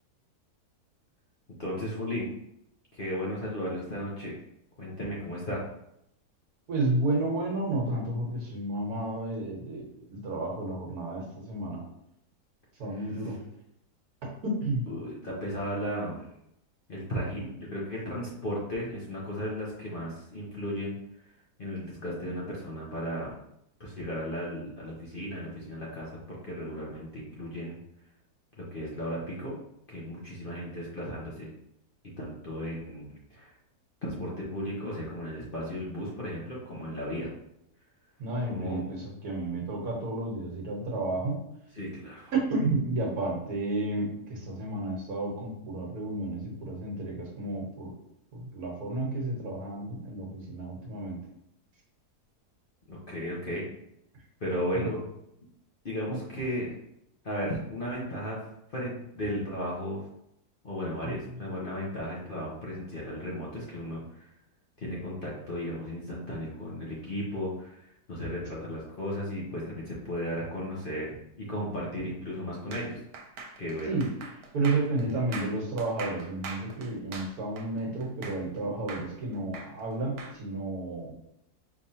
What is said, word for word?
Entonces, Juli, qué bueno saludarle esta noche. Cuénteme cómo está. Pues bueno, bueno, no tanto porque estoy mamado de, de- del trabajo, la jornada de esta semana. Estaba muy duro. Uy, está pesada la, el trajín. Yo creo que el transporte es una cosa de las que más influyen en el desgaste de una persona para pues, llegar a la, a la oficina, de la oficina a la casa, porque regularmente incluyen lo que es la hora pico, que hay muchísima gente desplazándose y tanto en transporte público, o sea, como en el espacio del bus, por ejemplo, como en la vía. No, y, y, Como, pues que a mí me toca todos los días ir al trabajo sí, claro. y aparte que esta semana he estado con puras reuniones y puras entregas como por, por la forma en que se trabaja en, en la oficina últimamente. Ok, ok. Pero bueno, Pero digamos que, a ver, una ventaja fren- del trabajo, o bueno, varias, una buena ventaja del trabajo presencial al remoto es que uno tiene contacto, digamos, instantáneo con el equipo, no se retrasan las cosas y pues también se puede dar a conocer y compartir incluso más con ellos. Que bueno, sí, pero eso depende también de los trabajadores. Imagínate que uno está en un metro, pero hay trabajadores que no hablan, sino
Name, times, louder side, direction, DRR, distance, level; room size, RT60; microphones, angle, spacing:
voice 1, 1.6-2.3 2.9-4.3 4.8-5.7 13.0-13.1 14.9-16.3 16.9-20.9 21.6-23.3 23.8-27.8 28.6-29.5 29.9-31.5 32.2-33.5 34.0-37.3 38.5-38.8 41.8-42.3 52.9-53.7 54.4-54.9 55.8-56.7 57.2-58.4 58.7-60.0 60.6-64.3 64.8-73.0 73.6-74.0 75.1-75.2, equal, 40° left, -5 dB, 0.9 m, -35 dB
voice 2, 6.7-11.8 12.8-13.4 14.4-14.9 38.2-41.4 42.3-47.9 48.3-51.2 54.7-55.0 56.1-56.2 61.0-61.3 73.9-74.1 74.5-81.1, right 2 dB, 70° right, -1 dB, 1.5 m, -31 dB
sound 1, 72.7-78.6 78.9-80.4, right 4 dB, 85° right, 1.3 m, -42 dB
4.9 x 3.3 x 2.8 m, 0.78 s
omnidirectional pair, 1.7 m